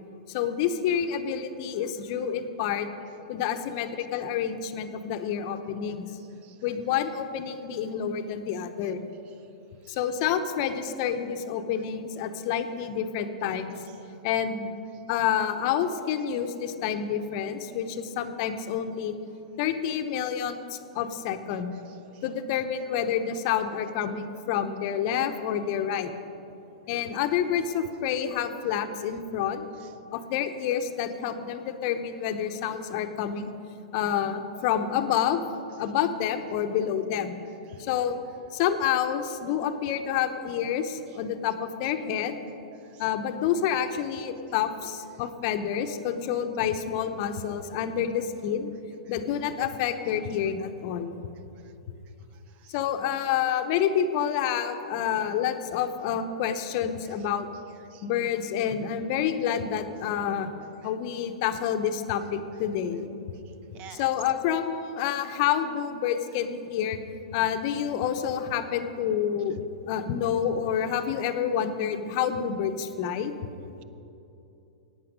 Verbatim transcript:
So this hearing ability is due in part to the asymmetrical arrangement of the ear openings, with one opening being lower than the other. So sounds register in these openings at slightly different times, and uh, owls can use this time difference, which is sometimes only thirty millionths of second, to determine whether the sound are coming from their left or their right. And other birds of prey have flaps in front of their ears that help them determine whether sounds are coming uh, from above, above them, or below them. So some owls do appear to have ears on the top of their head, uh, but those are actually tufts of feathers controlled by small muscles under the skin that do not affect their hearing at all. So uh, many people have uh, lots of uh, questions about birds, and I'm very glad that uh, we tackle this topic today. So Yes. uh, from uh, how do birds get hear? Uh, do you also happen to uh, know, or have you ever wondered how do birds fly?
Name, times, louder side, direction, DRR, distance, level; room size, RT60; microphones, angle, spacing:
voice 1, 0.3-2.9 3.3-6.0 6.6-9.0 9.9-13.8 14.2-14.7 15.1-19.1 19.6-21.7 22.2-26.1 26.9-29.7 30.1-33.5 33.9-35.4 35.8-37.4 37.8-38.2 38.5-42.4 43.0-48.7 49.1-51.2 52.7-57.5 58.0-60.5 60.8-63.1 63.9-67.0 67.3-73.3, left 8 dB, 50° left, 8 dB, 0.9 m, -28 dB
voice 2, 6.2-6.6 9.8-10.1 22.1-22.2 29.8-29.9 37.7-37.9 42.8-43.0 51.3-51.4 52.5-52.7 57.9-58.1 63.7-64.1, right 9 dB, 40° right, 14 dB, 0.5 m, -51 dB
14.5 x 9.4 x 5.2 m, 2.8 s
hypercardioid pair, 115°, 4 cm